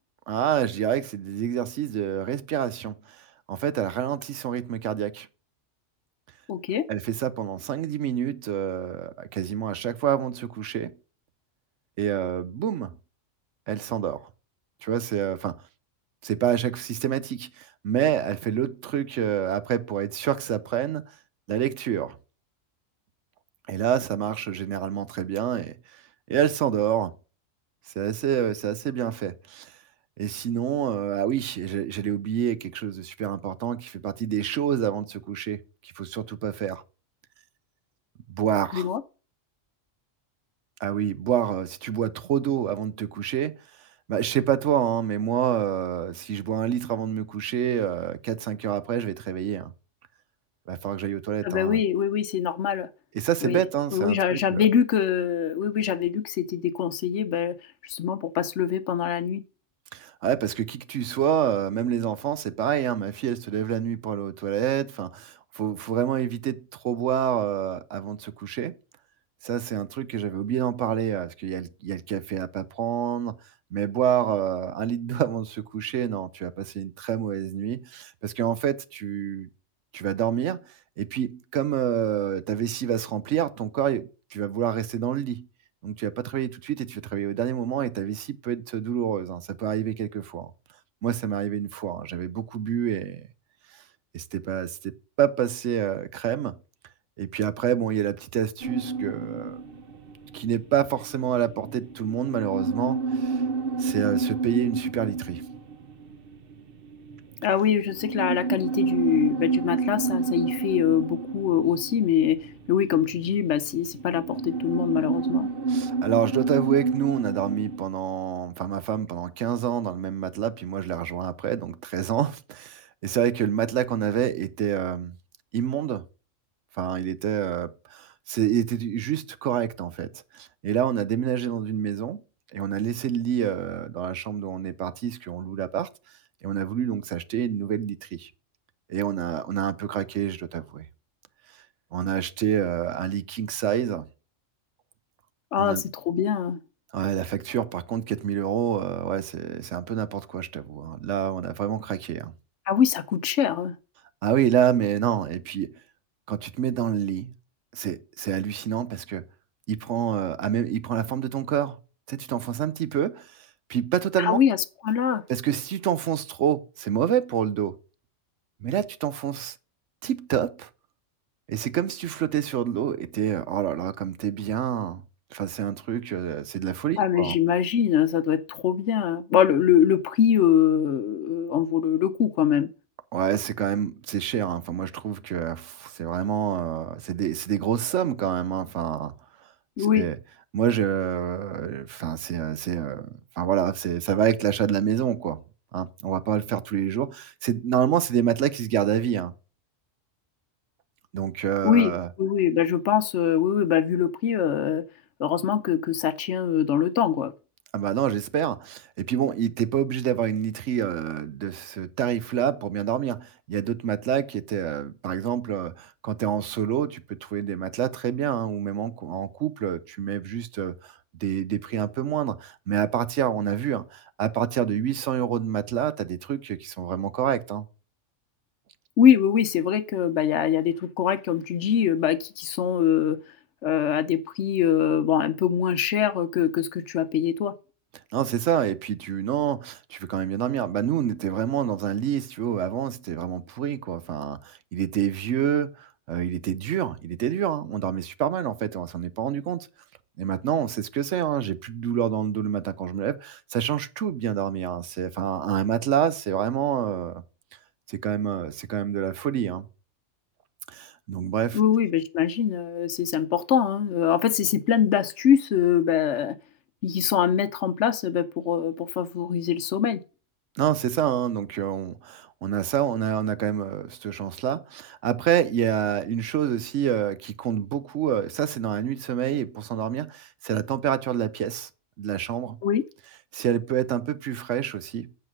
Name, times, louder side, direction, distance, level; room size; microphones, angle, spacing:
voice 1, 0.3-5.3 6.9-10.9 12.0-13.0 13.7-14.3 14.8-15.6 16.2-21.0 21.5-22.2 23.7-26.0 26.3-27.1 28.0-29.7 30.2-36.8 38.3-38.9 40.8-43.5 44.1-49.7 50.7-51.8 53.1-54.6 59.9-68.8 69.4-73.4 73.7-79.5 79.9-80.6 81.0-85.5 85.8-90.5 91.0-93.3 94.1-96.6 97.2-99.6 100.3-103.4 103.8-105.4 115.7-125.2 125.5-126.0 126.8-130.1 130.3-132.2 132.5-135.9 136.4-138.3 138.9-140.9 141.9-144.1 145.6-145.8 146.9-152.3 154.2-155.7 156.3-157.3 157.7-159.2 159.7-161.8 162.1-163.3 163.7-164.4 165.3-167.7 168.6-169.6 170.0-170.7 171.5-175.0 175.3-177.3 183.1-189.1 189.9-190.2 190.5-195.4 195.7-199.3 201.1-202.1 207.7-220.9 221.2-227.7 238.1-249.7 250.2-257.2 257.9-259.7 260.7-261.6 270.6-281.7 282.0-282.6 283.3-285.1, right 10 dB, 75° right, 1.0 m, -27 dB
voice 2, 6.5-6.8 38.7-39.0 51.4-52.9 53.4-53.6 53.9-57.6 57.9-59.4 107.4-112.4 112.7-115.5 145.5-146.6 152.7-153.7 164.2-164.6 164.8-165.2 177.0-182.7 189.8-190.1 201.6-201.9 202.2-204.8 205.2-207.3 229.0-233.2 233.6-237.5 261.5-266.3 266.8-270.0 282.6-282.8, left 9 dB, 70° left, 0.9 m, -23 dB
sound 1, 98.6-117.8, right 4 dB, 50° right, 1.0 m, -29 dB
7.8 x 4.8 x 6.0 m
omnidirectional pair, 1.3 m